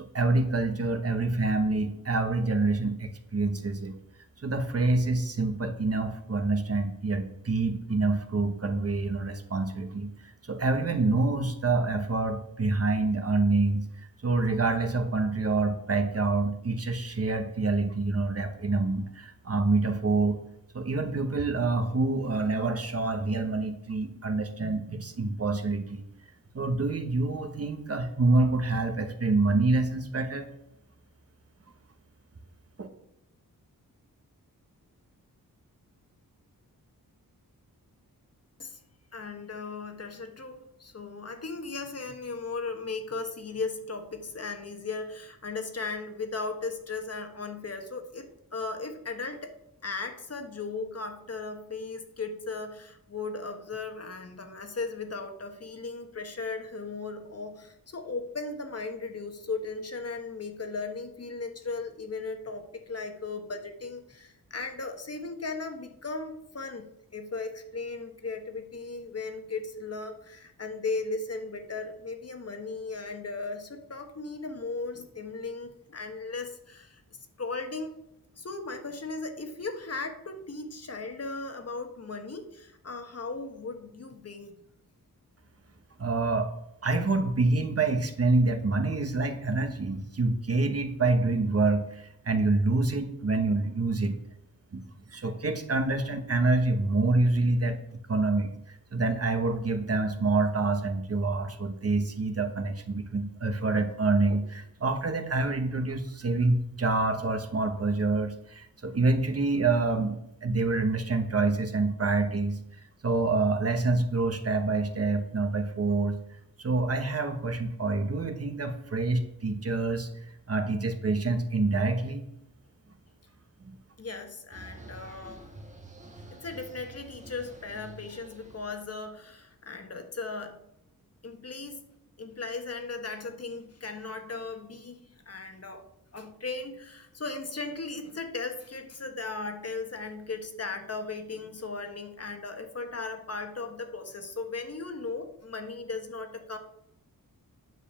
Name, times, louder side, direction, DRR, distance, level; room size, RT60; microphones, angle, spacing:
voice 1, 0.0-4.0 4.4-20.4 20.7-26.0 26.5-30.4 32.8-32.9 86.0-86.5 86.8-94.1 94.7-94.8 95.1-97.8 98.1-110.2 110.4-116.2 116.6-122.2 123.6-123.7, right 3 dB, 40° right, 6 dB, 1.2 m, -27 dB
voice 2, 39.1-49.6 49.8-66.9 67.1-77.0 77.4-77.9 78.4-84.5 124.0-125.4 126.3-130.6 131.2-131.8 132.2-146.6, left 3 dB, 45° left, 6 dB, 1.3 m, -37 dB
sound 1, 124.5-129.5, right 2 dB, 20° right, 1.4 m, -48 dB
9.7 x 5.0 x 7.0 m, 0.80 s
wide cardioid pair, 110°, 35 cm